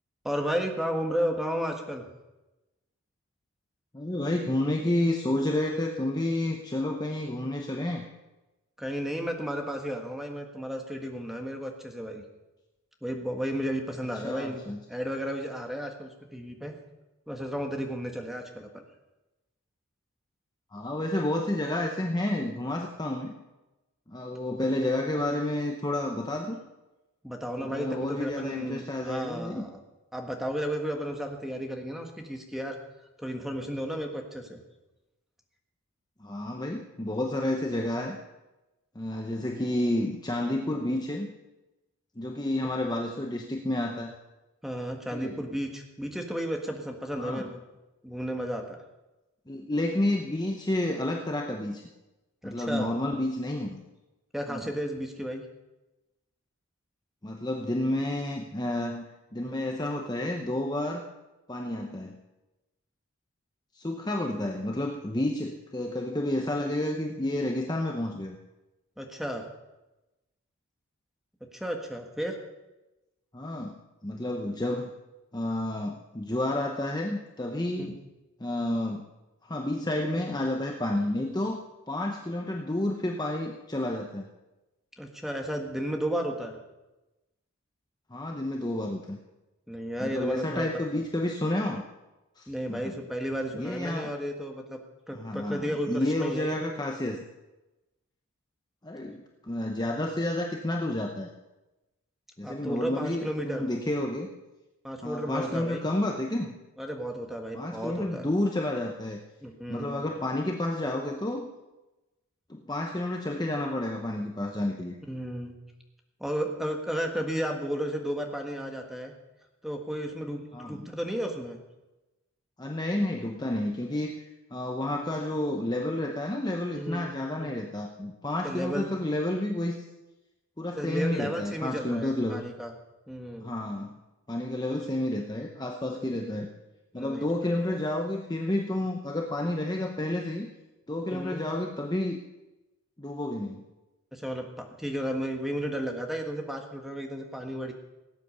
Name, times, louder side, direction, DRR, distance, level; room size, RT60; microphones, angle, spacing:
voice 1, 0.2-2.0 8.8-12.2 13.0-14.6 14.9-16.7 17.3-18.7 27.2-29.7 30.1-32.8 33.2-34.6 44.6-47.6 48.0-48.8 52.4-52.9 54.3-55.4 69.0-69.4 71.5-72.4 77.8-77.9 85.0-86.6 89.7-91.0 92.5-94.8 95.1-96.7 102.4-103.6 104.8-105.8 106.8-108.3 109.4-110.0 115.1-115.5 116.2-119.1 119.6-121.6 126.7-127.5 128.4-128.9 130.7-132.7 133.1-133.5 134.7-134.8 136.0-136.1 136.9-137.2 141.1-141.4 144.1-144.4 144.8-147.7, equal, ahead, 2 dB, 1.5 m, -33 dB
voice 2, 3.9-8.0 14.1-14.8 20.7-23.3 24.1-26.6 27.6-29.6 36.2-38.2 38.9-41.3 42.2-44.1 45.1-45.4 47.2-47.5 49.5-51.8 52.4-53.8 54.5-54.7 57.2-59.0 59.3-61.0 61.5-62.2 63.7-68.4 73.3-74.9 75.3-77.9 78.4-79.1 79.4-84.2 88.1-89.2 90.0-91.9 92.4-92.9 93.5-94.1 95.1-97.2 98.8-101.3 102.4-104.3 105.0-106.6 107.5-109.2 109.7-111.5 112.5-115.0 120.5-120.9 122.6-124.2 124.5-129.8 130.6-132.4 133.4-134.0 134.3-136.5 136.9-140.5 140.9-142.2 143.0-143.7, left 1 dB, 20° left, 2 dB, 0.8 m, -30 dB
17.5 x 8.3 x 6.7 m, 1.0 s
head